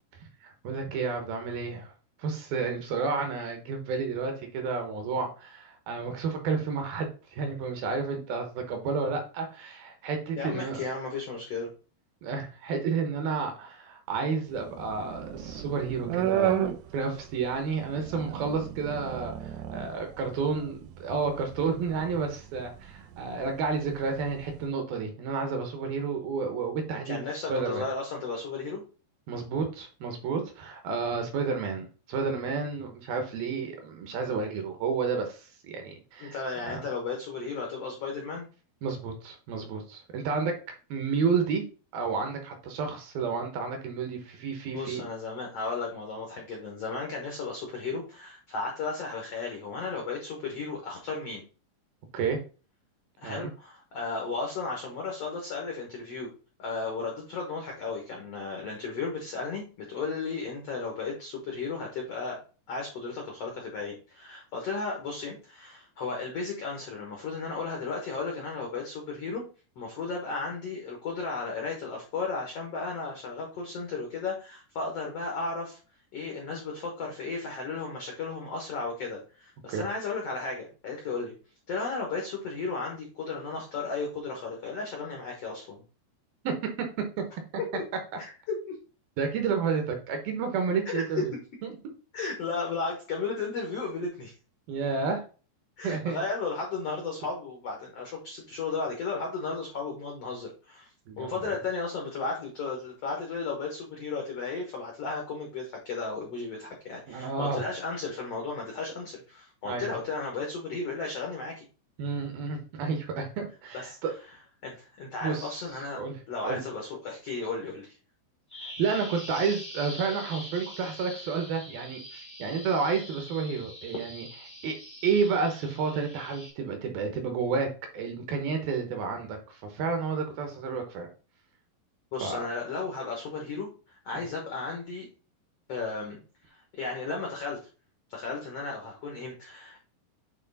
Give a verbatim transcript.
بقول لك ايه يا عبد، عامل ايه؟ بص، يعني بصراحه انا جه في بالي دلوقتي كده موضوع انا مكسوف اتكلم فيه مع حد يعني فمش عارف انت هتتقبله ولا لا. يا حته عم ان احكي يا عم، مفيش مشكلة. حته ان انا عايز ابقى سوبر هيرو كده في نفسي. يعني انا لسه مخلص كده آه، كرتون اه كرتون يعني بس آه، آه، رجع لي ذكريات. يعني الحته النقطه دي ان انا عايز ابقى سوبر هيرو و- و- كان وبالتحديد نفسك وانت سبايدر مان. صغير اصلا تبقى سوبر هيرو؟ مظبوط مظبوط. آه سبايدر مان سبايدر مان مش عارف ليه مش عايز ابقى غيره، هو ده بس يعني. انت يعني انت آه لو بقيت سوبر هيرو هتبقى سبايدر مان؟ مظبوط مظبوط. انت عندك ميول دي او عندك حتى شخص، لو انت عندك الميول دي في في في بص، في انا زمان هقول لك موضوع مضحك جدا. زمان كان نفسي ابقى سوبر هيرو، فقعدت بسرح بخيالي هو انا لو بقيت سوبر هيرو اختار مين. اوكي. حلو. تمام. آه واصلا عشان مره السؤال ده اتسالني في انترفيو، آه ورديت برد مضحك قوي. كان آه الانترفيور بتسالني بتقول لي انت لو بقيت سوبر هيرو هتبقى عايز قدرتك الخارقه تبقى ايه؟ فقلت لها بصي، هو البيزك انسر اللي المفروض ان انا اقولها دلوقتي هقولك ان انا لو بقيت سوبر هيرو المفروض ابقى عندي القدره على قرايه الافكار، عشان بقى انا شغال كول سنتر وكده، فاقدر بقى اعرف ايه الناس بتفكر في ايه، فحل لهم مشاكلهم اسرع وكده. بس اوكي. انا عايز اقولك على حاجه. قالت لي قول لي. قلت لها انا لو بقيت سوبر هيرو عندي القدره ان انا اختار اي قدره خارقه، لا شغلني معاكي اصلا. ده اكيد رفضتك، اكيد ما كملتش انترفيو. لا بالعكس، كملت انترفيو قبلتني. ياه. تخيل، ولحد النهارده اصحاب. وبعدين انا شفت سبت الشغل ده بعد كده، ولحد النهارده اصحاب وبنقعد نهزر. ومن فترة جامدة. للتانية أصلا بتبعت لي بتبعت لي تقول لي لو بقيت سوبر هيرو هتبقى إيه، فبعت لها كوميك بيضحك كده أو إيموجي بيضحك يعني. ما اه. قلتلهاش أنسر في الموضوع، ما اديتهاش أنسر. قلت لها ايوه. قلت لها أنا لو بقيت سوبر هيرو إيه اللي هيشغلني معاكي؟ أمم، أمم، ايوه ايوه. بس طب أنت أنت عارف بص، أصلا أنا قولي لو عايز قولي. أبقى سوبر، احكي قول لي قول لي. لا انا كنت عايز آه، فعلا حرفيا كنت هسألك السؤال ده يعني. يعني انت لو عايز تبقى سوبر هيرو يعني ايه ايه بقى الصفات اللي انت حابب تبقى تبقى تبقى جواك، الامكانيات اللي تبقى عندك؟ ففعلا هو ده كنت عايز اسألك فعلا. ف بص أنا لو هبقى سوبر هيرو عايز أبقى عندي، أم، يعني لما تخيلت تخيلت إن أنا هكون إيه.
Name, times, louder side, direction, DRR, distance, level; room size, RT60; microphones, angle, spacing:
voice 1, 0.4-1.9 2.2-10.8 12.2-16.6 16.9-27.2 27.5-27.8 29.3-35.4 35.7-36.4 36.6-36.8 38.8-40.6 40.9-41.6 41.9-45.0 52.1-52.4 53.2-53.5 79.7-79.8 86.4-87.1 89.2-91.3 91.6-91.8 94.7-95.2 95.8-96.2 101.1-101.6 107.1-107.6 109.6-109.9 112.0-114.1 115.2-115.6 116.0-116.2 116.4-116.6 118.6-124.3 124.6-124.8 125.0-131.1 132.2-132.4 134.1-134.2, right 5 dB, 70° right, 5 dB, 2.5 m, -31 dB
voice 2, 10.3-11.7 27.0-28.8 36.2-38.4 44.7-51.5 53.2-56.3 56.6-62.4 62.7-69.4 69.8-75.8 76.1-81.3 81.7-85.8 87.7-87.8 88.2-88.8 90.8-91.4 92.1-94.3 95.8-100.9 101.2-111.6 113.7-114.0 114.6-116.0 116.3-117.9 132.1-135.1 135.7-136.2 136.4-137.6 138.1-139.8, left 4 dB, 75° left, 0 dB, 1.4 m, -34 dB
sound 1, 14.5-24.7, right 11 dB, 85° right, 2.1 m, -35 dB
Bird vocalization bird call bird song, 118.5-126.5, left 1 dB, 5° left, 0.7 m, -44 dB
8.8 x 3.2 x 4.0 m, 0.35 s
omnidirectional pair, 4.9 m